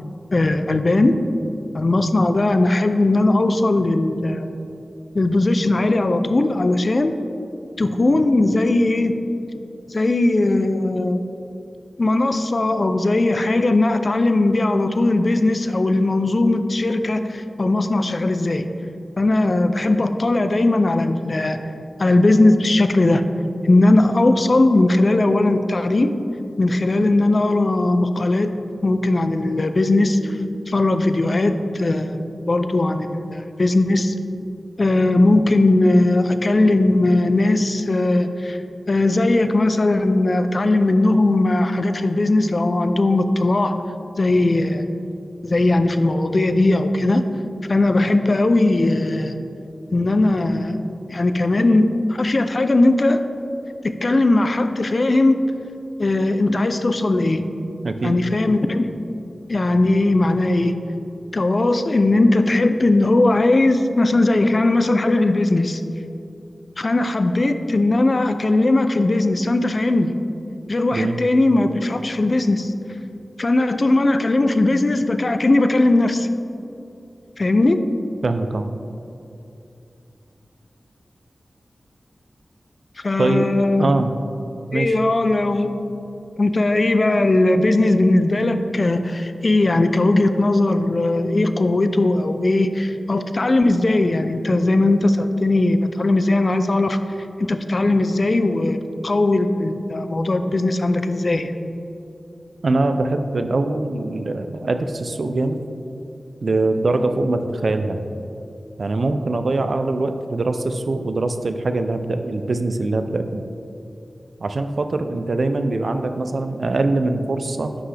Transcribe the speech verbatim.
آه، البان. المصنع ده انا احب ان انا اوصل لل- للبوزيشن عالي على طول، علشان تكون زي ايه، زي آه، منصة أو زي حاجة إن أنا أتعلم بيها على طول البيزنس أو المنظومة شركة أو مصنع شغال إزاي. أنا بحب أطلع دايما على ال على البيزنس بالشكل ده، إن أنا أوصل من خلال أولا التعليم، من خلال إن أنا أقرأ مقالات ممكن عن البيزنس، أتفرج فيديوهات آه، برضو عن البيزنس. آه، ممكن آه، أكلم آه، ناس آه، آه، زيك مثلا، أتعلم منهم آه، حاجات في البيزنس لو عندهم اطلاع زي زي يعني في المواضيع دي أو كده. فأنا بحب قوي آه، إن أنا يعني كمان أفيد حاجة إن أنت تتكلم مع حد فاهم آه، أنت عايز توصل لإيه، يعني أكيد. فاهم يعني ايه معناه ايه. تواصل ان انت تحب ان هو عايز مثلا زيك، انا مثلا حابب البيزنس، فانا حبيت ان انا اكلمك في البيزنس فانت فاهمني، غير واحد جميل. تاني ما بيفهمش في البيزنس. فانا طول ما انا اكلمه في البيزنس بك... اكني بكلم نفسي، فاهمني. فاهمك أه. ف طيب أه ايه ماشي. اه لو انت ايه بقى البيزنس بالنسبه لك آه، ايه يعني كوجهه نظر، آه، ايه قوته او ايه، او بتتعلم ازاي؟ يعني انت زي ما انت سالتني بتتعلم ازاي، انا عايز اعرف انت بتتعلم ازاي وتقوي موضوع البيزنس عندك ازاي يعني. أنا بحب الأول أدرس السوق جامد لدرجة فوق ما تتخيلها. يعني ممكن أضيع أغلب الوقت في دراسة السوق ودراسة الحاجة اللي هبدأ البيزنس اللي هبدأ بيه، عشان خاطر أنت دايما بيبقى عندك مثلا أقل من فرصة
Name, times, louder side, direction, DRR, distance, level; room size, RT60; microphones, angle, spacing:
voice 1, 0.3-1.2 1.7-4.5 5.1-7.1 7.8-9.2 9.9-11.2 12.0-18.7 19.2-21.6 22.0-23.2 23.6-26.1 26.6-28.6 28.8-30.4 30.7-34.1 34.8-38.6 38.9-43.7 44.2-44.9 45.4-47.2 47.7-49.4 49.9-50.8 51.1-53.3 53.8-55.4 56.0-57.5 58.0-58.9 59.5-60.8 61.3-65.8 66.8-70.1 70.7-72.7 73.4-76.3 77.4-77.8 83.0-83.9 84.7-85.7 86.4-97.0 97.5-101.5, left 2 dB, 50° left, 9 dB, 0.5 m, -18 dB
voice 2, 57.8-58.2 70.9-71.2 78.2-78.7 83.2-83.5 83.8-84.1 84.7-85.0 102.6-105.6 106.4-108.0 108.8-113.5 114.4-117.8, right 2 dB, 70° right, 8 dB, 0.5 m, -22 dB
9.8 x 5.9 x 3.4 m, 2.7 s
cardioid pair, 50°, 0 cm